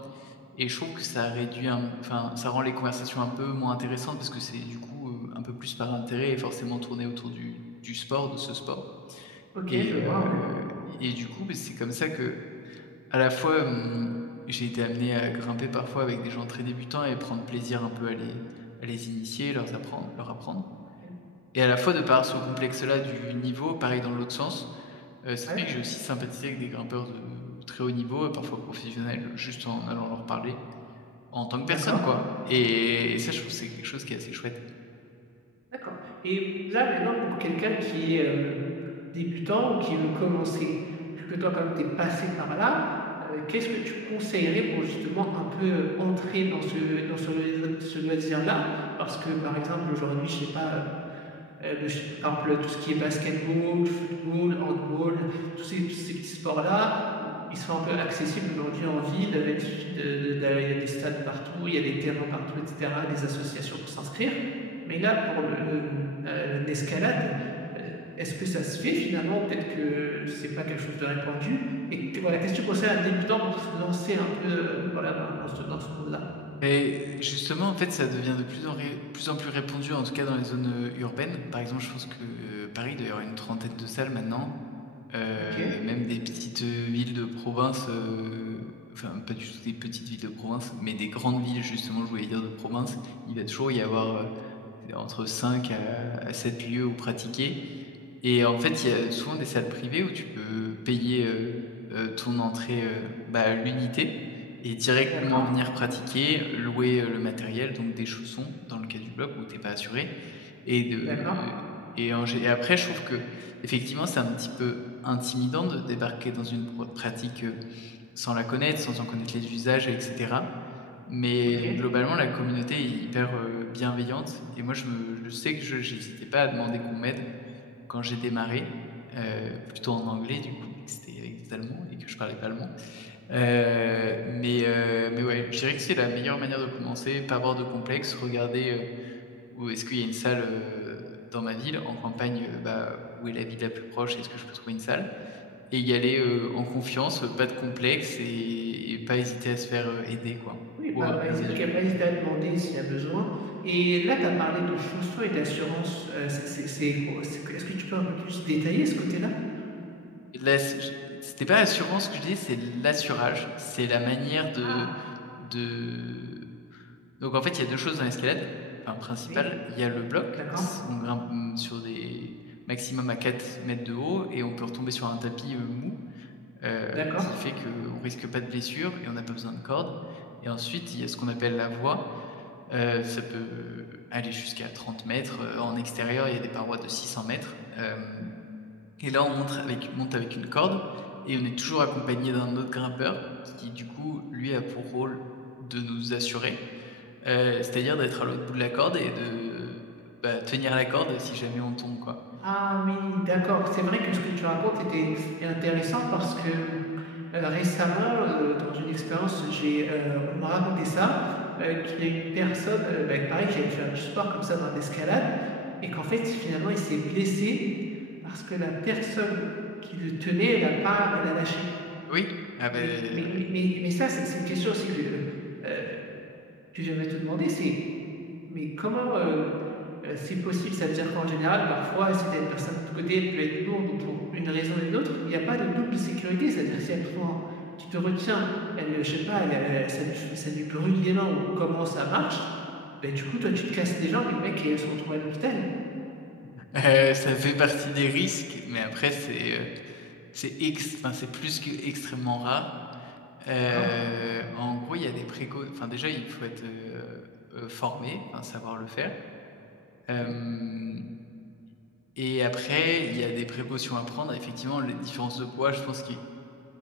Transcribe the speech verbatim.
Et je trouve que ça réduit un enfin, ça rend les conversations un peu moins intéressantes parce que c'est du coup, heu, un peu plus par intérêt et forcément tourné autour du du sport, de ce sport. OK, je Et vois, ouais. heu et du coup, beh, c'est comme ça qu'à la fois, hem, j'ai été amené à grimper parfois avec des gens très débutants et prendre plaisir un peu à les à les initier, leurs apprendre leur apprendre. Et à la fois de par ce complexe-là du niveau, pareil dans l'autre sens, heu, ça fait que Ouais. j'ai aussi sympathisé avec des grimpeurs de très haut niveau, parfois professionnels, juste en allant leur parler, en tant que personne, D'accord. quoi. Et ça, je trouve, c'est quelque chose qui est assez chouette. D'accord. Et là, maintenant, pour quelqu'un qui est, heu, débutant ou qui veut commencer, vu que toi, comme tu es passé par là, heu, qu'est-ce que tu conseillerais pour justement un peu, heu, entrer dans ce dans ce loi ce loisir-là? Parce que, par exemple, aujourd'hui, je sais pas, heu heu, le ch par exemple, tout ce qui est basketball, football, handball, tous ces tous ces petits sports-là, ils sont un peu accessibles aujourd'hui en ville avec il suffit de de d'aller il y a des stades partout, il y a des terrains partout et cetera, des associations pour s'inscrire. Mais là, pour le, heu, l'escalade, heu, est-ce que ça se fait finalement? Peut-être que c'est pas quelque chose de répandu et voilà, qu'est-ce que tu conseilles à un débutant pour se lancer un peu, heu, voilà, dans dans ce dans ce monde-là? Et justement, en fait, ça devient de plus en ré plus en plus répandu, en tout cas dans les zones, heu, urbaines. Par exemple, je pense que, heu, Paris doit y avoir une trentaine de salles maintenant, heu, OK. même des petites, heu, villes de province, heu, enfin, pas du tout des petites villes de province, mais des grandes villes, justement, je voulais dire de province. Il va toujours y avoir, heu, entre cinq à à sept lieux où pratiquer et en fait, il y a souvent des salles privées où tu peux payer, heu heu, ton entrée, heu, bah, à l'unité et directement D'accord. venir pratiquer, louer, heu, le matériel, donc des chaussons dans le cas du bloc où tu es pas assuré et de D'accord. et en gé et après je trouve qu'effectivement c'est un petit peu intimidant de débarquer dans une pro pratique, heu, sans la connaître, sans en connaître les usages et cetera. Mais OK. globalement la communauté est hyper, heu, bienveillante et moi je me je sais que je j'hésitais pas à demander qu'on m'aide quand j'ai démarré, heu, plutôt en anglais du coup, vu que c'était avec des Allemands et que je parlais pas allemand. Heu, mais heu, mais ouais, je dirais que c'est la meilleure manière de commencer, pas avoir de complexe, regarder, heu, où est-ce qu'il y a une salle, heu, dans ma ville. En campagne, heu, bah, où est la ville la plus proche? Est-ce que je peux trouver une salle? Et y aller, heu, en confiance, pas de complexe et et pas hésiter à se faire, heu, aider quoi, Oui, au pas pas au hési début. pas hésiter à demander s'il y a besoin et là, tu as parlé de chaussons et d'assurance, heu, c'est c'est c'est quoi? C'est que est-ce que tu peux un peu plus détailler ce côté-là? L'ass j c'était pas l'assurance que je disais, c'est l'assurage. C'est la manière de Ah! de donc en fait, il y a deux choses dans l'escalade, enfin principales. Oui. Il y a le bloc, s D'accord. on grimpe, mmh, sur des maximum à quatre mètres de haut et on peut retomber sur un tapis, heu, mou, heu, qui fait D'accord. qu'on risque pas de blessure et on n'a pas besoin de corde et ensuite, il y a ce qu'on appelle la voie, heu, ça peut aller jusqu'à trente mètres, heu, en extérieur, il y a des parois de six cents mètres, hem et là, on montre avec monte avec une corde et on est toujours accompagné d'un autre grimpeur qui, du coup, lui, a pour rôle de nous assurer, heu, c'est-à-dire d'être à l'autre bout de la corde et de, bah, tenir la corde si jamais on tombe, quoi. Ah oui, d'accord. C'est vrai que ce que tu racontes était est intéressant parce que, mmh, heu, récemment, heu, dans une expérience, j'ai, heu, on m'a raconté ça, heu, qu'il y a une personne, heu, bah, pareil, qui avait fait du sport comme ça dans l'escalade et qu'en fait, finalement, il s'est blessé parce que la personne qui le tenait, elle a pas elle a lâché. Oui, ah Et mais beh mais mais mais ça, c'est c'est une question aussi que, heu, que j'aimerais te demander, c'est mais comment, heu heu, c'est possible? Ça veut dire qu'en général, parfois, si tu as une personne de côté, elle peut être lourde pour une raison ou une autre. Il y a pas de double sécurité? C'est-à-dire si elle te prend qui te retient, elle, je sais pas, elle elle ça lui f ça lui brûle les mains ou comment ça marche? Beh, du coup, toi, tu te casses les jambes et le mec, il va se retrouver à l'hôpital. Heu, ça fait partie des risques, mais après c'est, heu, c'est ex enfin, c'est plus qu'extrêmement rare. D'accord. Heu, en gros, il y a des préco enfin, déjà, il faut être, heu heu, formé, enfin, savoir le faire. Oui. Hem et après, il y a des précautions à prendre. Effectivement, les différences de poids, je pense qu'il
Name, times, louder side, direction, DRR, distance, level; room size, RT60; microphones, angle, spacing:
voice 1, 0.6-8.8 9.1-9.4 9.7-10.6 11.0-12.4 12.7-12.8 13.1-14.1 14.5-18.4 18.8-20.6 21.5-30.6 31.3-34.5 76.6-84.5 85.1-94.5 94.8-97.9 98.2-101.6 101.9-104.1 104.6-111.5 112.0-114.8 115.0-120.5 121.1-127.2 127.9-128.7 129.1-139.2 139.5-141.0 141.3-145.4 145.7-150.6 150.9-151.8 160.3-164.9 165.4-166.4 166.7-166.8 167.2-168.5 168.9-170.3 170.6-172.3 172.7-176.3 176.6-177.1 177.4-182.3 182.7-183.9 184.1-188.3 189.0-193.2 193.6-195.2 195.6-199.8 200.2-202.2 222.1-222.3 222.6-223.4 246.4-252.7 253.0-257.2 257.5-259.1 260.1-261.1 262.2-266.2, left 4 dB, 80° left, 8 dB, 0.5 m, -29 dB
voice 2, 9.5-10.4 21.0-21.1 25.5-25.6 31.6-32.0 35.8-36.0 36.2-38.6 39.1-51.3 51.6-64.4 64.8-71.6 71.9-76.2 85.4-85.7 105.0-105.4 111.0-111.3 121.6-121.7 150.8-159.3 164.6-164.9 169.2-169.4 170.5-170.6 176.9-177.2 202.4-215.5 215.8-217.6 218.2-219.5 219.8-221.7 222.7-225.2 225.6-226.0 226.7-227.8 228.5-229.5 230.0-237.6 237.9-238.4 238.8-242.5 243.0-245.6 253.7-253.8 260.2-260.3, right 1 dB, 50° right, 0 dB, 1.1 m, -28 dB
12.5 x 8.1 x 2.8 m, 2.9 s
head